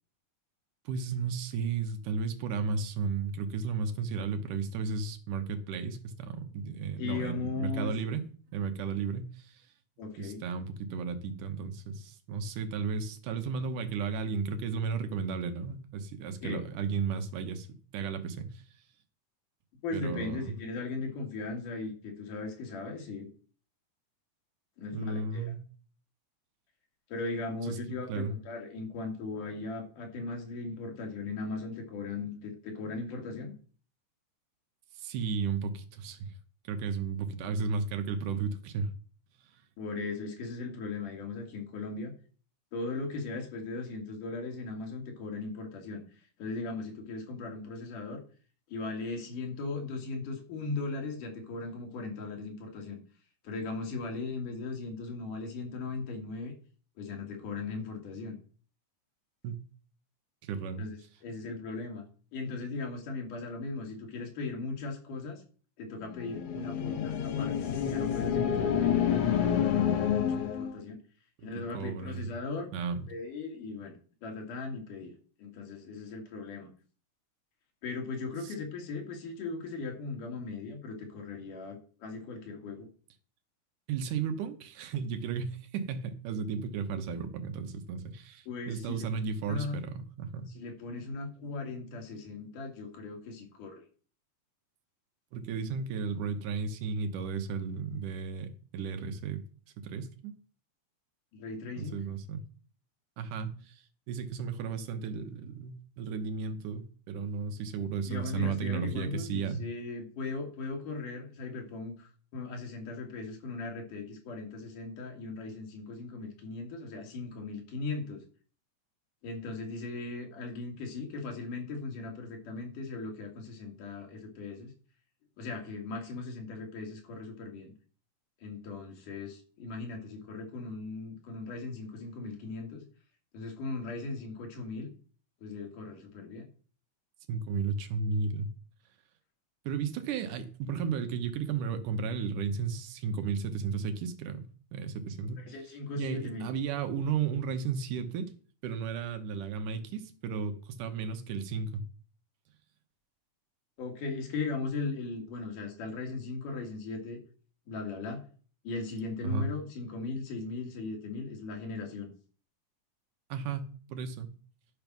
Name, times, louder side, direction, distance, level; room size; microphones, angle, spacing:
voice 1, 0.9-8.2 8.5-9.6 10.2-18.6 19.9-20.5 24.9-25.6 27.6-28.3 35.0-36.3 36.6-38.9 59.4-59.6 60.5-60.8 71.7-72.3 72.7-73.1 78.4-78.5 83.9-90.5 95.3-99.5 99.8-100.3 101.8-102.5 103.2-109.7 137.3-138.5 139.7-145.5 146.0-148.3 148.6-151.8 159.2-159.5 163.3-164.3, right 5 dB, 80° right, 2.6 m, -34 dB
voice 2, 7.0-8.0 10.0-10.4 16.4-16.6 19.8-23.3 24.8-25.5 27.1-33.5 39.8-42.1 42.7-46.0 46.4-48.2 48.7-53.0 53.4-56.5 57.0-58.4 60.8-62.0 62.3-65.4 65.8-71.0 71.4-72.7 73.1-74.0 74.2-76.7 77.8-82.9 88.5-89.1 89.4-89.8 90.6-93.8 101.3-102.0 108.0-118.2 119.2-124.7 125.4-127.7 128.4-132.8 133.3-134.9 135.4-136.5 145.4-146.5 153.8-157.2 157.7-158.2 158.6-162.1, left 3 dB, 80° left, 3.6 m, -38 dB
sound 1, 66.1-70.8, left 8 dB, 60° left, 1.7 m, -28 dB
12.0 x 5.3 x 6.1 m
omnidirectional pair, 3.6 m